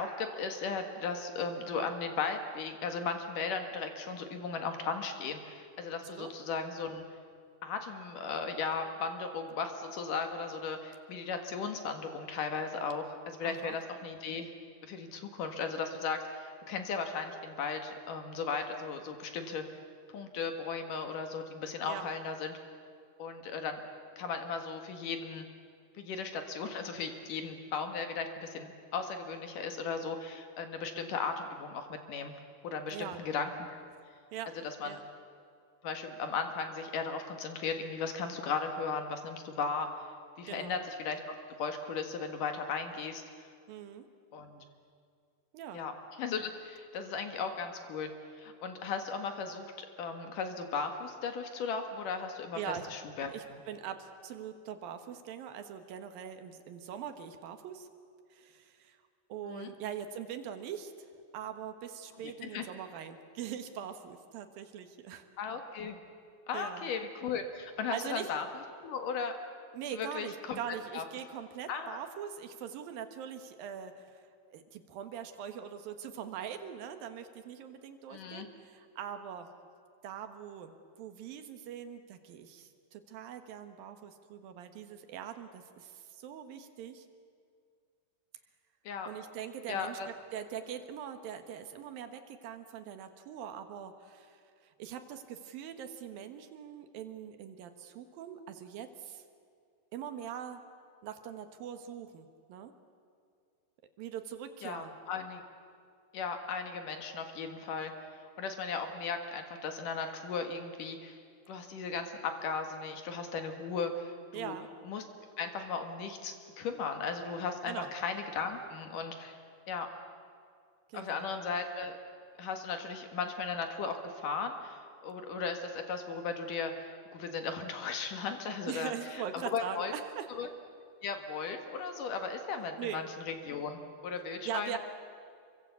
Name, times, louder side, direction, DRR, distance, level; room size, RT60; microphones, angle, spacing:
voice 1, 0.0-7.0 7.6-14.5 14.8-19.6 20.1-22.6 23.2-23.8 24.2-25.5 26.0-32.3 32.6-33.8 34.6-35.0 35.8-39.9 40.4-43.2 44.3-44.6 45.7-45.9 46.2-48.1 48.4-53.3 59.4-59.7 62.2-62.7 65.4-66.0 66.5-68.5 68.8-69.3 69.9-70.6 70.9-71.0 71.7-72.0 78.1-78.5 88.8-89.1 89.7-90.1 104.6-105.4 106.1-107.9 108.4-111.2 111.5-114.5 114.8-115.0 115.4-119.4 119.7-119.9 120.9-122.0 122.4-126.7 127.1-129.9 130.3-130.5 131.0-134.8, left 5 dB, 60° left, 6 dB, 2.5 m, -36 dB
voice 2, 6.0-6.3 13.4-13.8 21.9-22.1 32.9-33.2 34.3-34.5 34.8-35.0 40.5-40.8 43.7-44.1 45.5-45.8 52.5-52.9 53.3-57.9 58.3-59.0 59.3-65.3 66.5-66.9 67.9-68.3 69.7-74.2 74.5-79.5 80.0-80.7 81.0-87.1 89.1-90.0 90.3-99.2 99.9-100.6 101.0-102.7 104.0-104.9 114.3-114.7 117.7-117.9 120.9-121.3 128.7-130.3 132.8-133.0 134.4-134.8, right 9 dB, 65° right, 7 dB, 2.5 m, -42 dB
28.0 x 24.0 x 8.3 m, 2.3 s
omnidirectional pair, 5.7 m